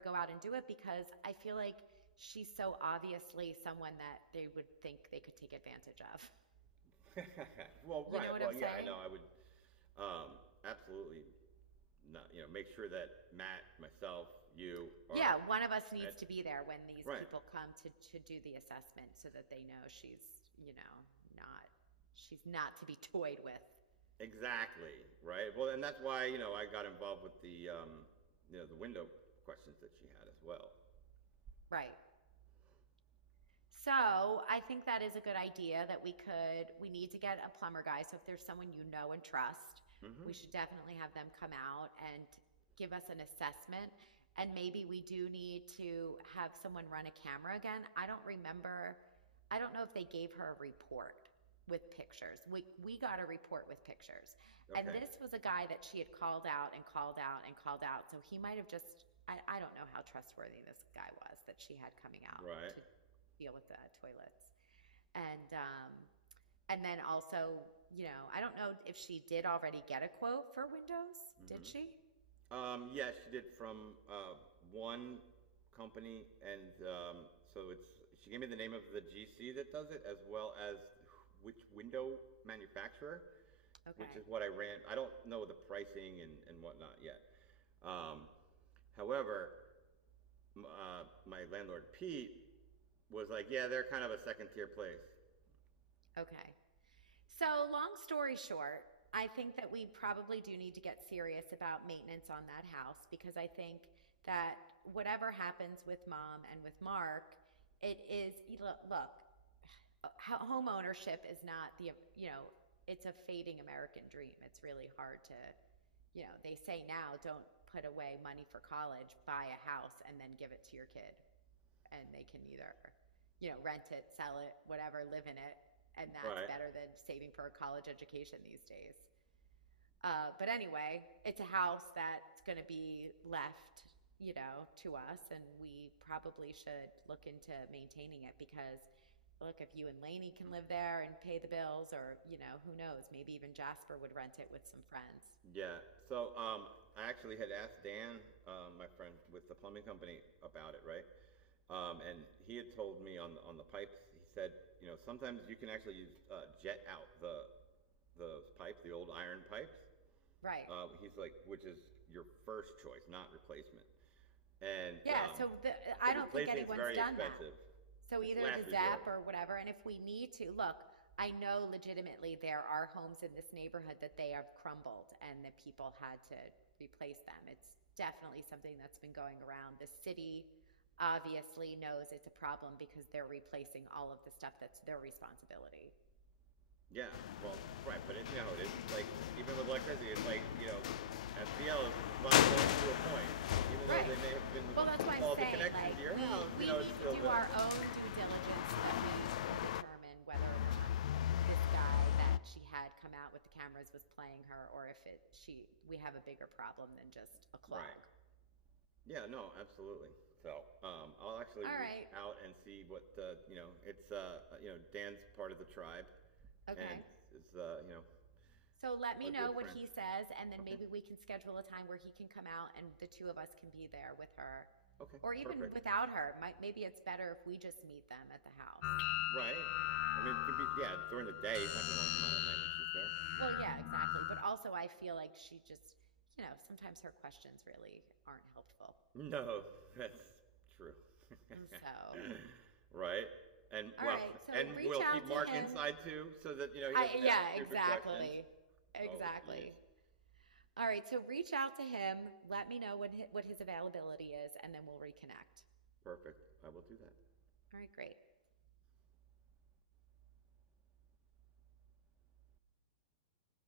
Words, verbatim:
go out and do it, because I feel like she's so obviously someone that they would think they could take advantage of. Well, right. You know what well, I'm yeah, saying? I know. I would um, absolutely not, you know, make sure that Matt, myself, you. Are, yeah, one of us needs at, to be there when these right. people come to, to do the assessment, so that they know she's, you know, not, she's not to be toyed with. Exactly. Right. Well, and that's why, you know, I got involved with the, um, you know, the window questions that she had as well. Right. So I think that is a good idea, that we could, we need to get a plumber guy. So if there's someone you know and trust, mm-hmm. we should definitely have them come out and give us an assessment. And maybe we do need to have someone run a camera again. I don't remember, I don't know if they gave her a report with pictures. We we got a report with pictures. Okay. And this was a guy that she had called out and called out and called out. So he might have just, I, I don't know how trustworthy this guy was that she had coming out right. to deal with the toilets. And um, and then also, you know, I don't know if she did already get a quote for windows. Mm-hmm. Did she? Um, yeah, she did from uh, one company. And um, so it's, she gave me the name of the G C that does it, as well as which window manufacturer, okay. which is what I ran. I don't know the pricing and, and whatnot yet. Um, however, uh, my landlord, Pete, was like, yeah, they're kind of a second tier place. Okay. So long story short, I think that we probably do need to get serious about maintenance on that house, because I think that whatever happens with Mom and with Mark, it is, look, look home ownership is not the, you know, it's a fading American dream. It's really hard to, you know, they say now, don't put away money for college, buy a house and then give it to your kid. And they can either, you know, rent it, sell it, whatever, live in it. And that's right. better than saving for a college education these days. Uh, but anyway, it's a house that's going to be left, you know, to us. And we probably should look into maintaining it, because look, if you and Lainey can live there and pay the bills, or, you know, who knows, maybe even Jasper would rent it with some friends. Yeah. So um, I actually had asked Dan, um, my friend with the plumbing company, about it, right? Um, and he had told me on, on the pipes, he said, you know, sometimes you can actually use, uh, jet out the, the pipes, the old iron pipes. Right. Uh, he's like, which is your first choice, not replacement. And yeah, um, so the, I don't think anyone's done expensive. that. So either the Zep or whatever, and if we need to, look, I know legitimately there are homes in this neighborhood that they have crumbled and that people had to replace them. It's definitely something that's been going around. The city obviously knows it's a problem because they're replacing all of the stuff that's their responsibility. Yeah, well, right, but it, you know, it's like, even with electricity, it's like, you know, S P L is responsible to a point, even right. though they may have been well, that's why all I'm the saying, connections like, to your we, house. We you know, need to do our own due diligence that we determine whether this guy that she had come out with the cameras was playing her, or if it she we have a bigger problem than just a clog. Right. Yeah, no, absolutely. So um, I'll actually all reach right. out and see what uh, you know. It's uh, you know, Dan's part of the tribe. Okay. And it's, uh, you know. So let me know what friend. he says, and then okay. maybe we can schedule a time where he can come out and the two of us can be there with her. Okay. Or even Perfect. without her. Might, maybe it's better if we just meet them at the house. Right. I mean, it could be, yeah, during the day. It's not going to want to come out at night when she's there. Well, yeah, exactly. But also I feel like she just, you know, sometimes her questions really aren't helpful. No, that's true. So. Right. And All well, right, so and we'll keep Mark him. inside too, so that you know. He I, yeah, exactly, exactly. Oh, All right, so reach out to him. Let me know what his, what his availability is, and then we'll reconnect. Perfect. I will do that. All right, great.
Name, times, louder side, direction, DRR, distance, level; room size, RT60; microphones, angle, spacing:
voice 1, 0.0-1.8 2.2-5.2 5.5-6.3 8.1-8.9 15.1-17.0 17.5-20.2 20.6-21.1 21.3-21.7 22.2-23.6 31.7-31.9 33.7-39.6 39.9-40.0 40.2-42.3 42.8-49.0 49.5-51.1 51.7-58.8 59.3-60.7 60.9-62.5 63.4-64.3 65.1-66.1 66.7-71.2 71.5-71.9 84.0-84.2 96.2-96.5 97.4-98.8 99.1-103.8 104.3-104.6 104.8-107.2 107.8-109.1 109.6-112.5 112.9-115.5 116.1-121.1 121.9-122.7 123.4-125.6 125.9-128.9 130.0-133.9 134.2-138.8 139.4-145.2 160.4-160.7 165.0-167.4 168.1-170.8 171.2-175.5 175.8-176.5 176.8-177.6 178.0-180.4 181.0-184.6 184.8-185.9 193.8-194.1 194.8-200.9 201.5-203.9 204.2-207.3 207.7-207.9 211.6-212.1 216.7-217.0 218.8-224.7 225.2-228.8 233.3-235.8 236.4-238.5 238.8-238.9 241.5-242.2 244.0-245.8 246.9-248.4 248.9-249.8 250.8-255.4 257.7-258.1, right 5 dB, 80° right, 16 dB, 0.6 m, -42 dB
voice 2, 7.0-9.3 10.0-10.4 10.6-11.3 12.0-15.4 16.0-16.2 17.0-17.3 24.2-28.1 28.5-29.1 29.5-30.7 40.0-40.4 54.7-55.0 62.3-62.8 71.4-71.7 72.5-75.2 75.7-77.3 77.6-77.9 78.2-83.2 84.0-87.2 87.8-88.3 88.9-89.5 90.6-92.3 93.1-95.0 126.2-126.5 140.4-140.6 145.4-151.1 151.7-154.5 154.8-157.5 158.2-159.8 160.7-163.8 164.6-165.5 166.1-167.6 168.2-169.0 186.9-189.1 189.4-190.9 191.4-193.3 193.7-197.4 207.7-208.0 209.1-210.1 210.4-216.1 216.7-217.0 217.3-218.0 218.5-218.6 219.2-219.8 220.7-220.8 225.0-225.7 229.3-229.7 230.2-233.1 239.1-240.3 240.7-241.0 241.3-241.8 242.1-243.3 243.7-244.2 244.5-248.3 249.0-249.7 256.0-257.1, right 8 dB, 30° right, 9 dB, 1.9 m, -46 dB
sound 1, 187.1-199.8 200.3-202.4, left 10 dB, 60° left, 0.7 m, -37 dB
sound 2, 228.8-234.4, left 17 dB, 40° left, 1.0 m, -38 dB
25.0 x 17.5 x 7.1 m, 1.1 s
figure-of-eight pair, 110°, 4 cm